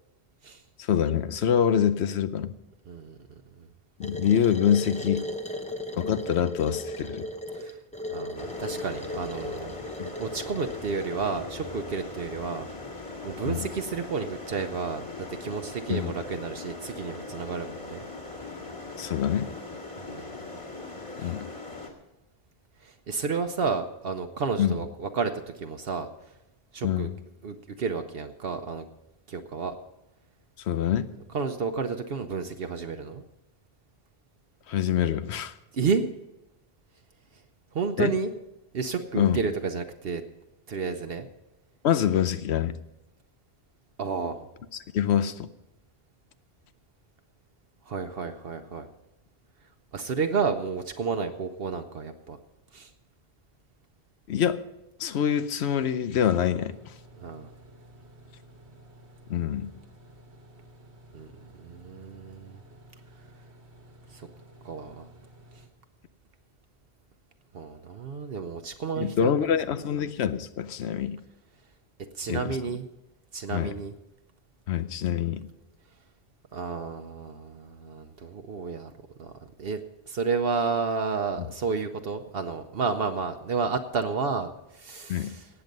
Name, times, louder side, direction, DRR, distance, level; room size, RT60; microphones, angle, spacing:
voice 1, 0.8-2.5 4.0-5.2 6.0-7.3 10.0-10.1 13.4-13.7 15.9-16.1 19.0-19.5 21.2-21.4 24.6-24.8 26.8-27.1 30.6-31.1 34.7-35.5 38.0-38.1 39.1-39.4 41.8-42.8 44.9-45.5 54.3-54.6 55.0-56.9 59.3-59.7 69.0-71.2 72.3-72.6 73.5-73.7 74.7-75.4 81.4-81.5 85.1-85.3, left 9 dB, 85° left, 12 dB, 1.0 m, -25 dB
voice 2, 2.9-3.2 7.6-7.8 8.1-9.7 10.2-12.7 13.2-15.0 15.3-18.0 20.1-20.3 21.2-21.3 22.8-25.3 25.6-26.1 26.7-27.1 27.4-28.8 29.3-29.7 31.3-33.2 35.7-36.1 37.7-38.3 38.7-40.2 40.7-41.3 44.0-44.4 47.9-48.9 49.9-52.4 52.7-52.9 57.2-57.5 61.1-61.3 61.6-62.6 64.1-64.3 64.6-65.1 67.5-69.3 72.1-72.9 73.3-73.9 76.5-78.9 79.2-79.3 79.6-79.8 80.1-85.5, right 5 dB, 65° right, 6 dB, 1.0 m, -31 dB
sound 1, 4.0-11.1, left 1 dB, 10° left, 0.7 m, -36 dB
sound 2, 8.4-21.9, left 3 dB, 30° left, 2.2 m, -40 dB
sound 3, 56.3-65.7, right 1 dB, 90° right, 1.9 m, -53 dB
18.5 x 7.9 x 5.3 m, 0.94 s
omnidirectional pair, 1.1 m